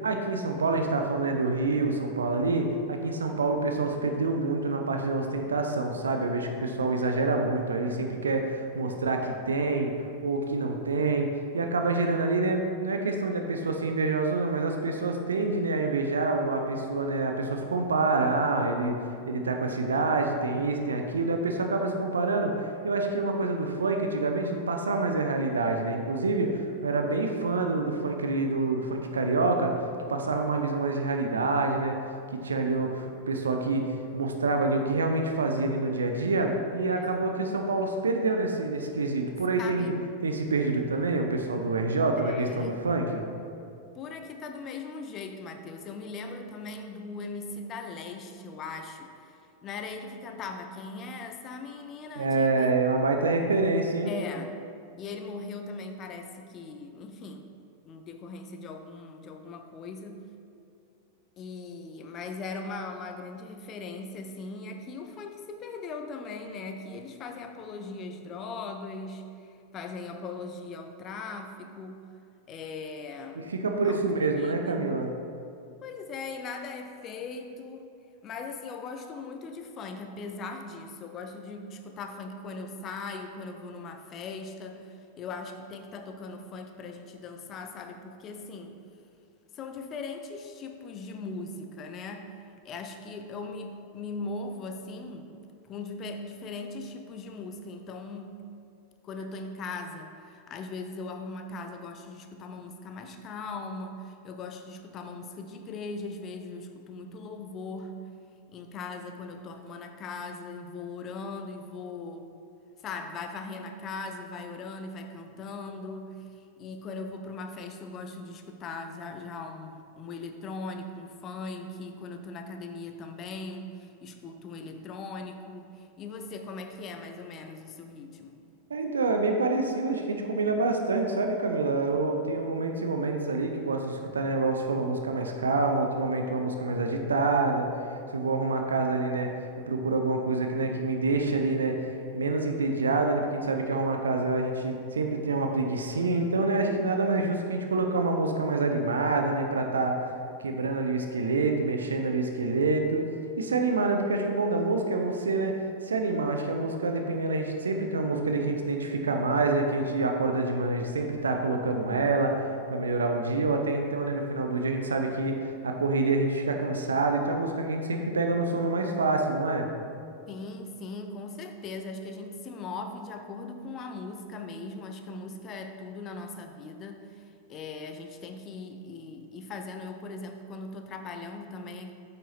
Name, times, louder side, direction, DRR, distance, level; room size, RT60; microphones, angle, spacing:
voice 1, 0.0-9.9 10.2-11.3 11.5-19.0 19.3-29.7 30.1-32.0 32.3-33.9 34.1-39.9 40.2-43.2 52.2-54.1 73.5-75.1 128.7-137.7 138.1-139.3 139.7-150.0 150.4-153.0 153.4-155.6 155.8-169.7, right 3 dB, 70° right, 4 dB, 0.6 m, -27 dB
voice 2, 39.6-40.0 42.2-42.9 44.0-49.3 49.6-52.7 54.1-54.5 55.0-57.5 57.8-60.2 61.4-72.1 72.5-73.5 73.8-74.0 74.3-75.0 75.8-77.9 78.2-88.8 89.5-95.3 95.6-98.4 99.0-108.0 108.5-112.3 112.8-128.4 170.3-181.9, left 3 dB, 30° left, 5 dB, 0.7 m, -39 dB
8.8 x 5.3 x 4.1 m, 2.5 s
figure-of-eight pair, 90°, 0 cm